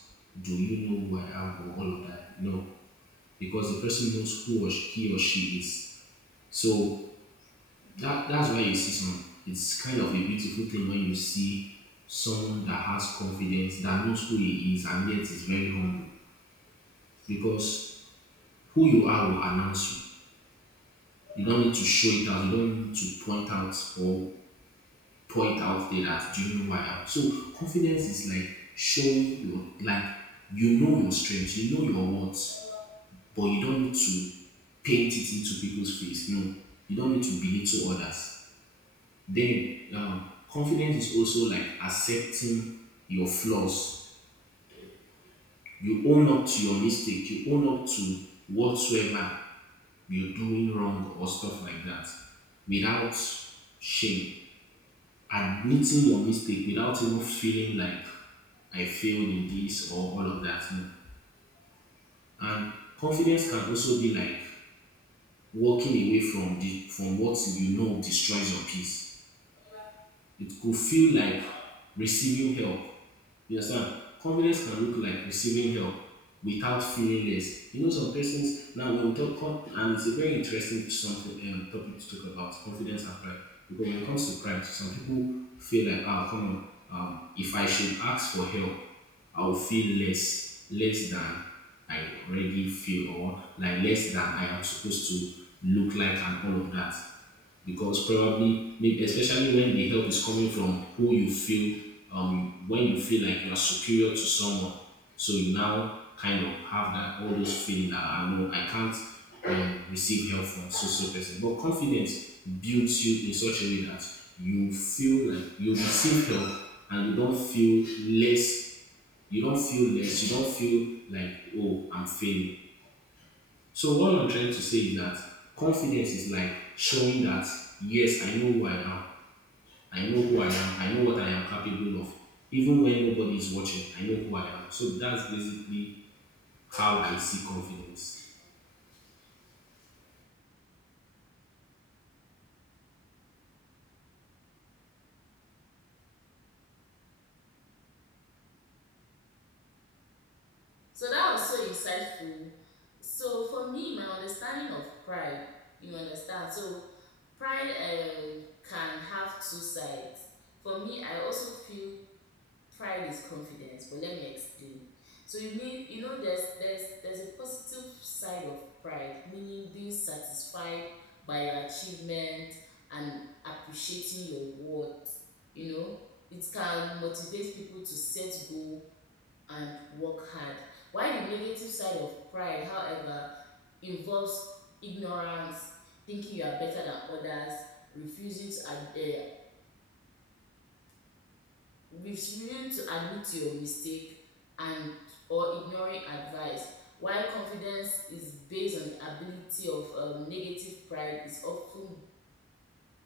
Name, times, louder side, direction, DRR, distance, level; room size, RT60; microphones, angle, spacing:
voice 1, 0.4-2.6 3.4-5.8 6.5-7.0 7.9-11.6 12.1-16.1 17.2-17.8 18.7-20.0 21.3-24.2 25.3-28.5 28.8-30.0 30.5-32.8 33.3-34.3 34.8-36.6 36.9-38.3 39.3-40.2 40.5-42.7 43.1-43.9 44.7-44.9 45.8-48.2 48.5-49.3 50.1-52.0 52.7-53.4 53.8-54.3 55.3-58.2 58.7-60.9 62.4-62.7 63.0-64.5 65.5-69.0 69.7-69.9 70.4-71.7 72.0-72.8 73.5-73.9 74.2-75.9 76.4-83.4 83.7-86.6 86.9-88.7 89.3-90.4 90.7-91.4 91.9-95.3 95.6-97.0 97.6-104.7 105.2-105.9 106.2-109.0 109.3-112.2 112.4-114.1 114.4-118.6 119.3-122.5 123.7-125.2 125.6-129.0 129.9-132.1 132.5-135.9 136.7-138.2, right 1 dB, 55° left, -3 dB, 0.7 m, -28 dB
voice 2, 151.0-152.5 153.0-155.4 155.8-157.1 157.4-160.1 160.6-162.0 162.7-168.6 168.8-170.9 171.2-172.5 172.9-174.9 175.5-175.9 176.3-178.8 179.5-183.4 183.8-184.4 184.8-185.7 186.1-187.5 187.9-189.2 191.9-194.1 194.6-202.0, left 2 dB, 90° left, -3 dB, 0.5 m, -36 dB
2.6 x 2.1 x 3.0 m, 0.98 s
head